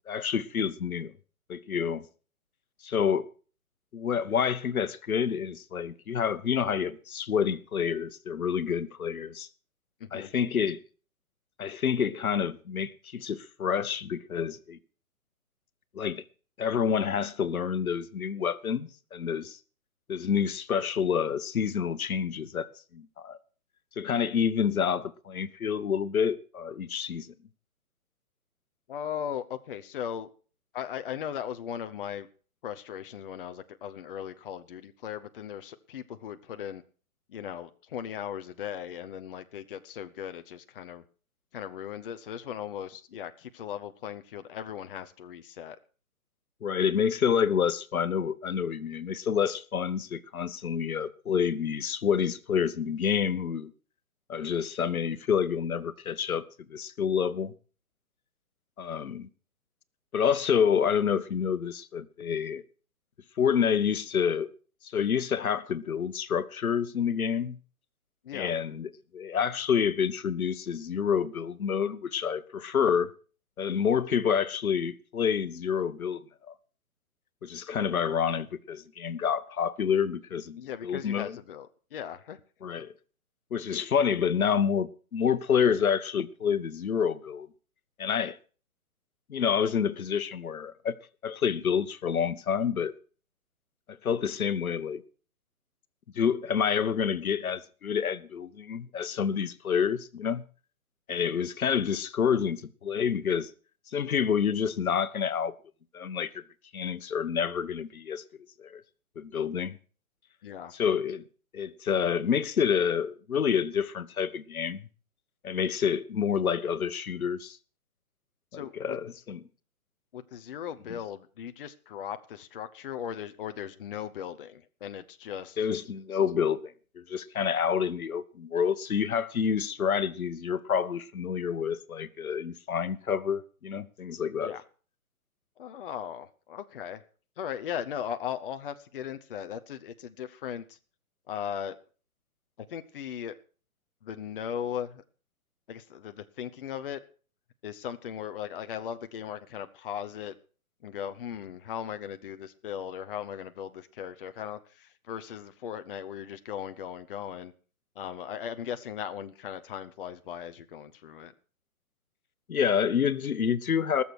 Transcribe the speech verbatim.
actually feels new, like you. So what why I think that's good is like you have you know how you have sweaty players, they're really good players. I Mhm. think it I think it kind of make keeps it fresh because it, like everyone has to learn those new weapons and those those new special uh, seasonal changes at the same time. So it kind of evens out the playing field a little bit uh, each season. Oh, okay. So I, I I know that was one of my frustrations when I was like I was an early Call of Duty player, but then there's people who would put in, you know, twenty hours a day and then like they get so good it just kind of kind of ruins it. So this one almost, yeah, keeps a level playing field. Everyone has to reset. Right, it makes it like less fun. I know, I know what you mean. It makes it less fun to constantly uh, play the sweatiest players in the game who are just. I mean, you feel like you'll never catch up to the skill level. Um, but also, I don't know if you know this, but they Fortnite used to so it used to have to build structures in the game, Yeah. and they actually have introduced a zero build mode, which I prefer. And more people actually play zero build now, which is kind of ironic because the game got popular because of this Yeah, build because you had mode, to build. Yeah. right? Which is funny, but now more more players actually play the zero build, and I, you know, I was in the position where I I played builds for a long time, but I felt the same way. Like, do am I ever going to get as good at building as some of these players? You know, and it was kind of discouraging to play because some people you're just not going to outbuild them. Like your mechanics are never going to be as good as theirs with building. Yeah. So it it uh, makes it a really a different type of game. It makes it more like other shooters, So like with uh, some. with the zero Mhm. build, do you just drop the structure or there's or there's no building and it's just There's no building. You're just kind of out in the open world, so you have to use strategies you're probably familiar with, like uh, you find cover, you know, things like that. yeah. Oh, okay. All right. Yeah, no, I- I'll I'll have to get into that. That's a it's a different uh I think the the no I guess the, the thinking of it is something where like like I love the game where I can kind of pause it and go, hmm, how am I going to do this build or how am I going to build this character? Kind of versus the Fortnite where you're just going, going, going. Um, I, I'm guessing that one kind of time flies by as you're going through it. Yeah, you do, you do have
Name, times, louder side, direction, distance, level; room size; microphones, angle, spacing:
voice 1, 0.1-1.1 1.5-2.0 2.8-3.3 3.9-9.5 10.1-10.8 11.6-14.8 15.9-16.2 16.6-19.6 20.1-22.7 22.9-23.4 24.0-27.3 46.6-53.7 54.3-56.4 56.7-57.5 58.8-59.3 60.1-62.6 63.4-64.5 64.8-67.6 68.3-73.1 73.6-76.2 76.5-76.6 77.4-81.3 82.6-82.9 83.5-87.5 88.0-88.4 89.3-91.0 91.2-92.9 93.9-95.0 96.1-100.4 101.1-103.5 103.9-105.5 105.9-106.3 106.7-108.2 108.6-108.8 109.2-109.8 110.7-111.2 111.5-114.8 115.4-117.6 118.5-119.4 125.6-134.6 162.5-164.0, left 7 dB, 75° left, 1.1 m, -28 dB
voice 2, 28.9-30.3 30.7-32.3 32.6-36.8 37.3-41.0 41.5-45.8 68.2-68.5 80.6-82.4 110.4-110.8 118.5-119.0 120.1-125.6 134.4-134.6 135.6-137.0 137.4-140.8 141.3-141.8 142.6-143.3 144.0-145.0 145.7-147.0 147.6-150.3 150.8-157.5 158.0-161.3, left 9 dB, 40° left, 0.7 m, -38 dB
19.0 x 7.1 x 6.2 m
hypercardioid pair, 145°, 43 cm